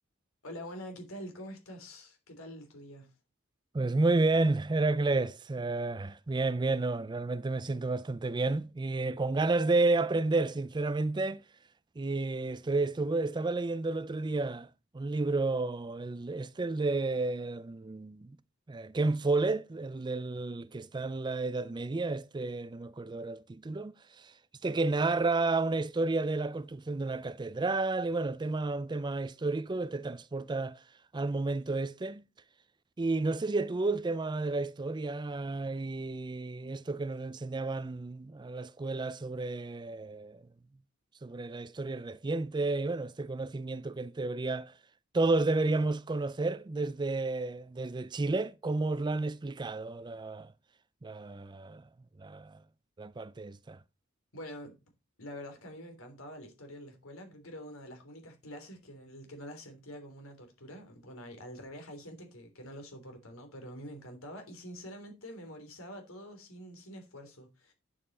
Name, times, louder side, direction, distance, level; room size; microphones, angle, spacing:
voice 1, 0.4-3.1 54.3-54.8 55.2-67.7, equal, 75° left, 3.3 m, -46 dB
voice 2, 3.7-11.4 12.0-14.7 14.9-18.4 18.7-24.3 24.6-30.8 31.1-32.2 33.0-40.4 41.2-44.7 45.1-50.5 51.0-51.8 52.2-52.6 53.0-53.8, right 3 dB, 20° right, 0.4 m, -31 dB
9.7 x 7.7 x 4.2 m
head